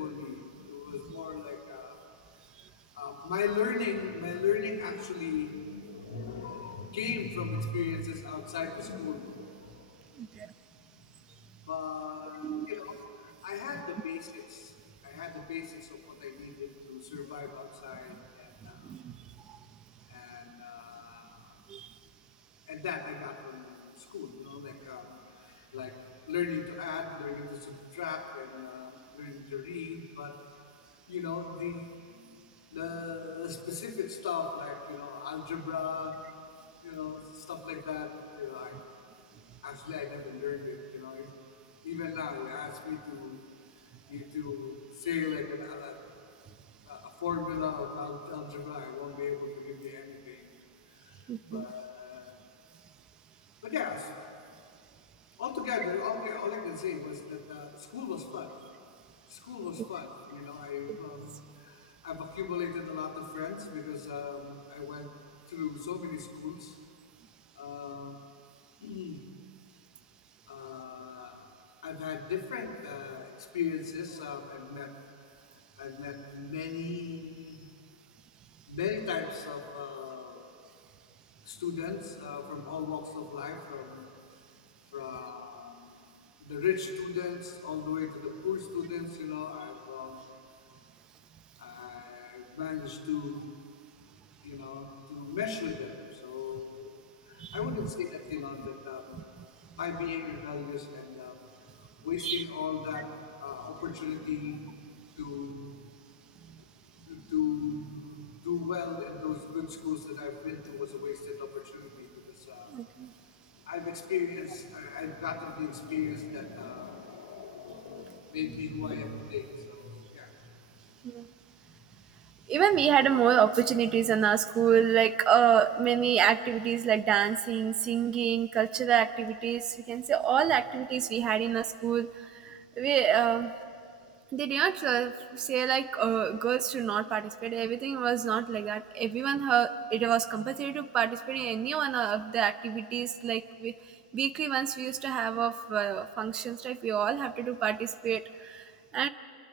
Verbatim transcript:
It was more like uh, uh, my learning. My learning actually came from experiences outside the school. Okay. But you know, I had the basics. I had the basics of what I needed to survive outside, and uh, and uh, and that I got from school. You know, like uh, like learning to add, learning to subtract, and uh, learning to read. But you know, the the specific stuff like you know algebra, you know stuff like that. You know, I, actually I never learned it. You know, even now you ask me to you to say like an, a, a formula of al- algebra, I won't be able to give you anything. But but yes, altogether, all, I- all I can say was that uh, school was fun. School was fun. You know, I um, I've accumulated a lot of friends because um, I went through so many schools. Uh, uh, I've had different uh, experiences. Um, I've met I've met many many types of uh, students uh, from all walks of life, from from the rich students all the way to the poor students. You know, I've uh, I managed to you know to mesh with them. So I wouldn't say that you know that um, by being rebellious and uh, wasting all that uh, opportunity to to do well in those good schools that I've been to was a wasted opportunity because uh, I've experienced I, I've gotten the experience that uh, made me who I am today. So yeah. Even we had more opportunities in our school, like uh, many activities like dancing, singing, cultural activities. We can say all activities we had in our school. We uh, they did not uh, say like uh, girls should not participate. Everything was not like that. Everyone her it was compulsory to participate in any one of the activities. Like we, weekly once we used to have of uh, functions, right? We all have to do participate.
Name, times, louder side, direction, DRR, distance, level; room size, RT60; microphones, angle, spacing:
voice 1, 0.0-2.0 2.9-10.3 10.9-14.7 15.0-18.9 20.1-21.6 22.7-30.4 31.1-32.4 32.7-36.2 36.8-38.9 39.6-41.3 41.8-43.4 44.1-46.0 46.9-50.5 51.0-51.2 51.5-52.4 53.6-54.1 55.4-58.6 59.3-65.2 65.5-66.7 67.6-68.2 68.8-69.3 70.5-71.5 71.8-75.0 75.8-77.7 78.7-80.4 81.4-84.1 84.9-86.1 86.4-90.3 91.6-93.6 94.4-99.2 99.8-101.5 101.8-103.1 103.4-105.9 107.0-112.8 113.6-120.6 120.9-121.0, left 7 dB, 85° left, 2 dB, 2.8 m, -37 dB
voice 2, 10.1-10.5 12.4-12.7 18.8-19.1 21.7-21.9 51.3-51.7 97.4-97.8 99.1-99.4 102.2-102.4 112.7-113.1 121.0-121.3 122.5-133.5 134.3-143.7 144.1-149.1, right 9 dB, 30° right, 13 dB, 0.8 m, -28 dB
27.0 x 12.5 x 9.1 m, 2.4 s
hypercardioid pair, 125°, 3 cm